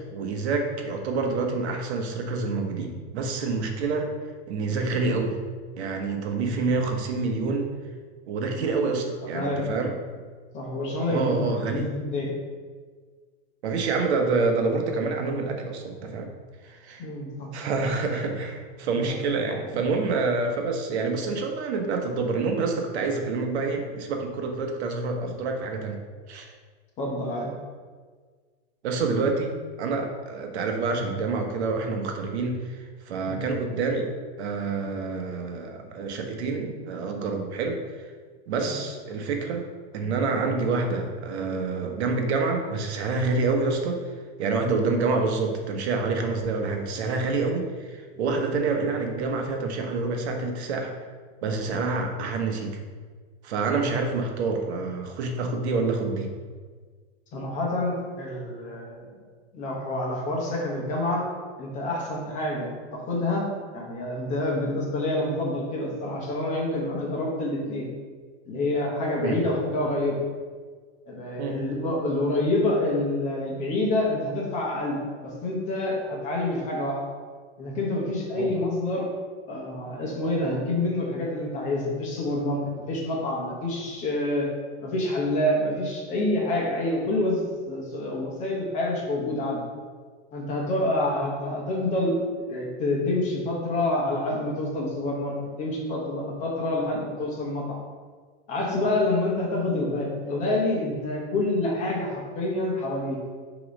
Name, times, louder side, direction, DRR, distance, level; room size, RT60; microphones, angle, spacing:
voice 1, 0.1-4.1 4.5-5.4 5.8-7.7 8.3-9.9 11.1-11.9 13.6-16.3 16.6-17.0 17.5-26.0 26.3-26.5 28.8-34.1 34.4-38.1 38.5-39.7 39.9-44.0 44.4-50.9 51.4-52.8 53.4-56.3 69.2-69.4 71.4-71.6 78.4-78.5, right 4 dB, 70° right, 3 dB, 1.0 m, -27 dB
voice 2, 8.6-8.9 9.3-9.7 10.5-12.3 17.0-17.5 19.0-19.2 19.5-19.6 27.0-27.5 33.3-33.4 38.6-38.8 57.3-59.1 59.5-61.2 61.6-63.5 63.7-67.9 68.5-70.2 71.1-77.0 77.6-79.1 79.5-84.5 84.8-87.4 87.7-89.6 90.3-92.1 92.5-97.8 98.5-103.2, left 1 dB, 20° left, -2 dB, 1.0 m, -27 dB
6.7 x 3.1 x 5.2 m, 1.5 s
supercardioid pair, 170°, 35 cm